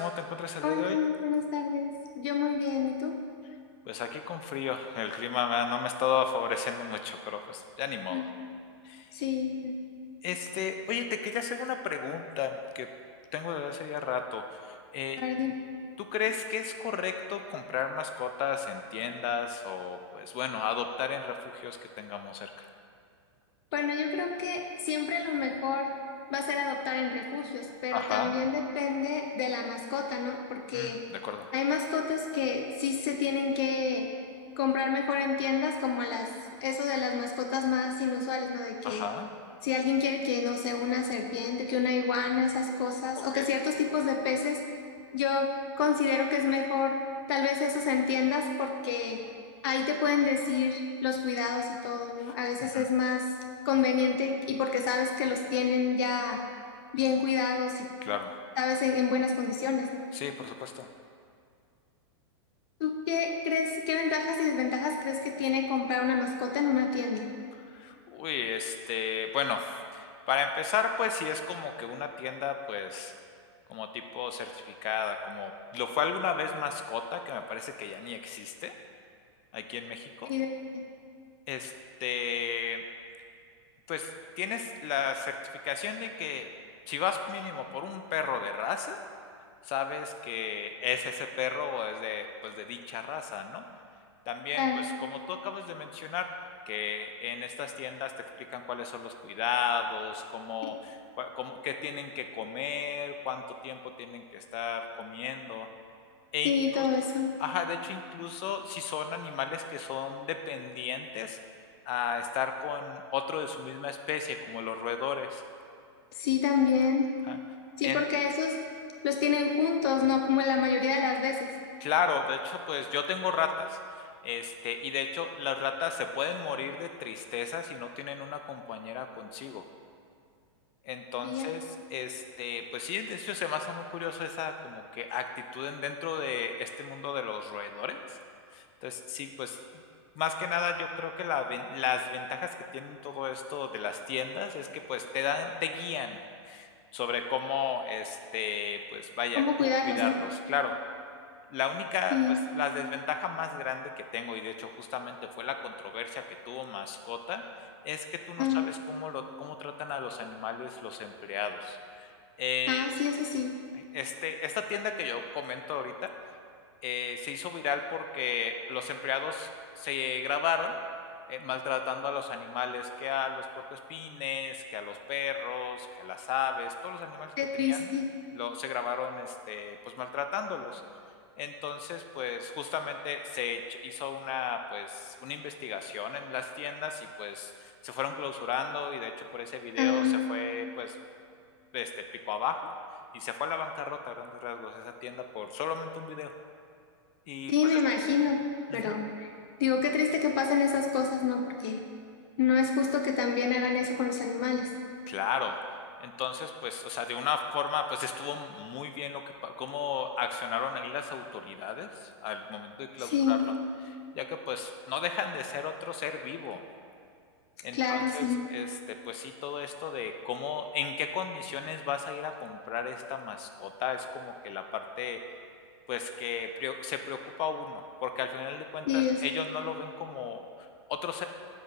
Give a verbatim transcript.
¿Cómo te encuentras el día de hoy? Buenas tardes. Yo muy bien, ¿y tú? Pues aquí con frío. El clima no me ha estado favoreciendo mucho, pero pues ya ni modo. Sí. Este, oye, te quería hacer una pregunta que tengo desde hace ya rato. Eh, ¿Tú crees que es correcto comprar mascotas en tiendas o, pues bueno, adoptar en refugios que tengamos cerca? Bueno, yo creo que siempre lo mejor va a ser adoptar en refugios, pero Ajá. también depende de la mascota, ¿no? Porque Mm, de acuerdo. hay mascotas que sí se tienen que comprar mejor en tiendas, como las, eso de las mascotas más inusuales, ¿no? De que Ajá. si alguien quiere que, no sé, una serpiente, que una iguana, esas cosas, o Ok. que ciertos tipos de peces, yo considero que es mejor tal vez esos en tiendas porque ahí te pueden decir los cuidados y todo, ¿no? A veces Ujú. es más conveniente y porque sabes que los tienen ya bien cuidados y Claro. sabes en, en buenas condiciones. Sí, por supuesto. ¿Tú qué crees, qué ventajas y desventajas crees que tiene comprar una mascota en una tienda? Uy, este, bueno, para empezar, pues sí es como que una tienda, pues, como tipo certificada, como lo fue alguna vez Mascota, que me parece que ya ni existe aquí en México. Y de- Este, pues tienes la certificación de que si vas mínimo por un perro de raza, sabes que es ese perro o es de, pues, de dicha raza, ¿no? También, pues Claro, como tú acabas de mencionar, que en estas tiendas te explican cuáles son los cuidados, cómo, cua- cómo- qué tienen que comer, cuánto tiempo tienen que estar comiendo. E sí, todo incluso, eso. ajá, de hecho, incluso si son animales que son dependientes a estar con otro de su misma especie, como los roedores. Sí, Ajá. también. Sí, En- porque esos los tienen juntos, no como la mayoría de las veces. Claro, de hecho, pues yo tengo ratas, este, y de hecho las ratas se pueden morir de tristeza si no tienen una compañera consigo. Entonces, Bien. este, pues sí, de hecho se me hace muy curioso esa como que actitud en- dentro de este mundo de los roedores. Entonces, sí, pues más que nada yo creo que la ven- las ventajas que tienen todo esto de las tiendas es que pues te dan, te guían sobre cómo, este, pues vaya, ¿Cómo cómo cuidarlos, no? cuidarlos, claro. La única, pues la Sí. desventaja más grande que tengo, y de hecho justamente fue la controversia que tuvo Mascota, es que tú no sabes Ah, cómo, lo, cómo tratan a los animales los empleados. ah, Eh, sí, eso sí. este, esta tienda que yo comento ahorita eh, se hizo viral porque los empleados se grabaron eh, maltratando a los animales, que a los puercoespines, que a los perros, que a las aves, todos los animales que Qué tenían, triste. lo, se grabaron este, pues maltratándolos. Entonces, pues justamente se ech- hizo una, pues, una investigación en las tiendas y pues se fueron clausurando y de hecho por ese video se Ah, fue pues este, pico abajo y se fue a la bancarrota a grandes rasgos esa tienda por solamente un video. Y sí, pues me es... imagino, pero Ujú. digo, qué triste que pasen esas cosas, ¿no? Porque no es justo que también hagan eso con los animales. Claro, entonces pues, o sea, de una forma pues estuvo muy bien lo que, pa- cómo accionaron ahí las autoridades al momento de clausurarlo, Sí, ya que pues no dejan de ser otro ser vivo. claro, Entonces, sí. este, pues sí, todo esto de cómo, en qué condiciones vas a ir a comprar esta mascota es como que la parte, pues que preo- se preocupa uno, porque al final de cuentas Sí, ellos no lo ven como otro ser,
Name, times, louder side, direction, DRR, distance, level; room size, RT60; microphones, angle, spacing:
voice 1, 0.0-1.0 3.4-3.6 3.9-8.3 8.8-9.1 10.2-12.9 13.3-15.2 16.0-22.7 27.9-28.4 30.7-31.5 38.8-39.3 43.1-43.6 52.2-52.3 52.6-52.9 58.0-58.4 60.1-60.9 67.5-73.1 73.7-78.7 79.5-80.3 81.5-81.7 82.0-82.8 83.9-84.1 84.4-85.4 85.6-86.5 86.9-89.0 89.6-93.6 94.3-96.3 96.7-98.1 98.4-105.7 106.3-106.9 107.4-111.4 111.9-115.4 117.2-117.4 117.8-118.0 121.8-129.6 130.8-138.2 138.5-139.6 140.2-150.8 151.5-162.1 162.4-163.0 163.7-166.1 166.8-169.5 169.8-170.7 171.3-178.0 178.3-180.8 181.4-191.0 191.7-191.9 192.3-192.7 193.1-196.3 197.3-197.8 198.7-199.0 205.1-213.5 213.8-216.6 217.6-225.2 225.9-231.3, left 8 dB, 40° left, 8 dB, 0.7 m, -34 dB
voice 2, 0.6-3.2 8.1-8.3 9.1-9.8 15.2-15.5 23.7-25.9 26.3-31.0 31.5-34.1 34.6-36.3 36.6-39.1 39.6-44.6 45.1-45.5 45.8-47.0 47.3-49.2 49.6-53.2 53.6-56.4 56.9-57.9 58.6-60.1 62.8-67.3 80.3-80.5 94.6-94.9 106.4-107.3 116.2-117.1 117.8-118.6 119.0-121.5 131.2-131.5 149.4-150.1 152.1-152.4 158.4-158.7 162.7-163.6 177.4-178.1 189.8-190.2 197.5-198.4 198.7-199.3 199.6-201.8 202.4-204.7 213.0-213.5 217.7-218.4 228.9-229.2, left 7 dB, 60° left, 4 dB, 1.0 m, -28 dB
9.9 x 6.3 x 7.0 m, 2.3 s
hypercardioid pair, 115°, 15 cm